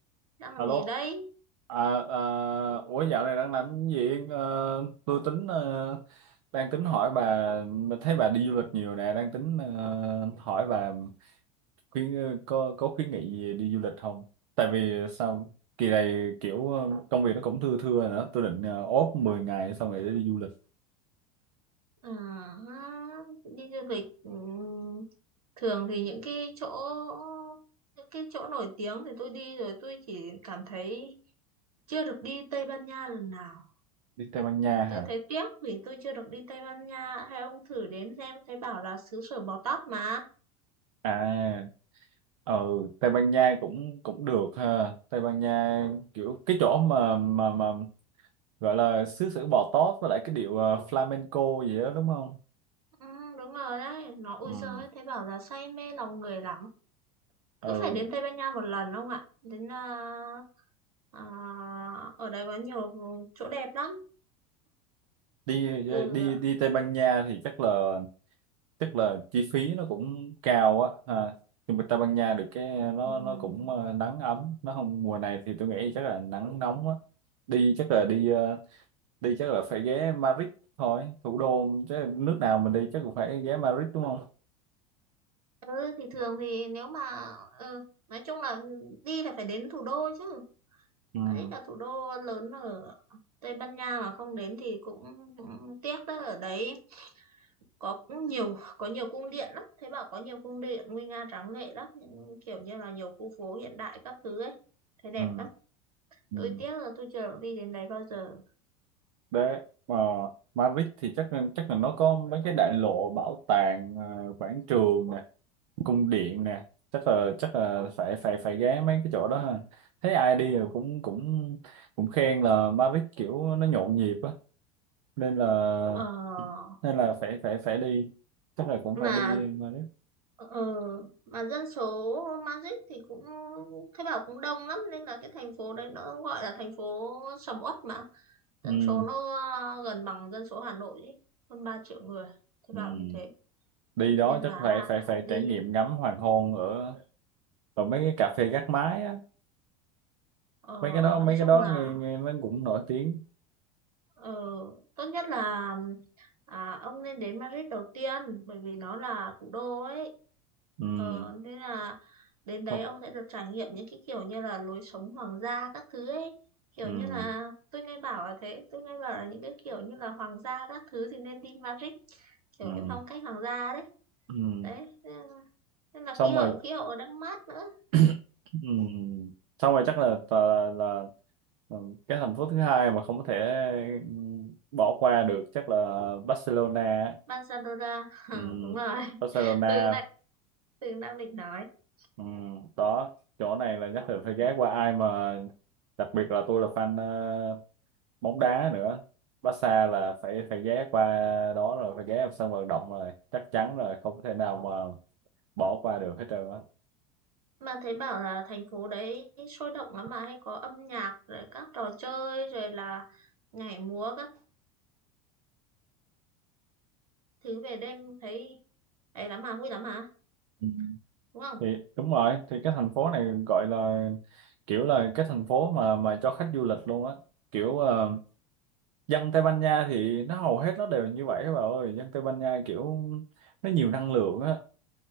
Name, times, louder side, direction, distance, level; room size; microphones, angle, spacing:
voice 1, 0.4-1.2 22.0-25.1 25.6-27.6 28.0-31.2 31.9-33.7 34.9-40.3 53.0-56.7 57.7-60.5 61.1-64.0 65.9-66.4 73.0-73.8 85.6-90.4 91.2-97.5 97.8-104.6 105.0-105.5 106.1-108.4 125.9-126.8 128.9-129.5 130.4-138.4 138.6-141.2 141.5-142.4 142.7-143.3 144.2-145.7 150.6-151.9 154.2-160.1 161.0-166.3 166.8-173.9 174.6-175.4 175.9-177.7 187.3-190.0 190.8-191.7 207.6-213.3 213.5-214.3 217.4-218.6 219.1-220.1 221.3-221.6, right 4 dB, 85° right, 0.9 m, -37 dB
voice 2, 1.7-11.3 11.9-14.2 14.6-15.5 15.8-20.5 34.2-35.1 41.0-41.7 42.5-47.9 48.6-52.4 54.5-54.8 57.6-58.0 65.5-68.1 68.8-71.4 71.7-77.0 77.5-78.8 79.2-80.5 80.8-84.3 91.1-91.5 105.2-105.5 106.3-106.6 109.3-109.6 109.9-110.3 110.6-115.2 115.8-116.6 116.9-124.4 125.2-126.0 126.4-126.5 126.8-128.1 128.6-129.9 138.6-139.1 142.7-143.2 144.0-147.0 147.8-149.2 150.8-153.2 160.8-161.3 162.7-162.8 166.8-167.3 172.6-173.0 174.3-174.7 176.2-176.5 177.9-178.2 178.5-179.3 179.6-181.1 181.7-187.2 188.3-188.8 189.2-190.0 192.2-193.1 193.4-195.5 196.0-197.6 198.2-199.0 199.4-205.0 205.6-206.6 220.6-221.0 221.6-227.2 227.5-228.2 229.1-234.6, right 8 dB, 70° right, 0.5 m, -28 dB
5.2 x 2.1 x 4.3 m
hypercardioid pair, 85°, 19 cm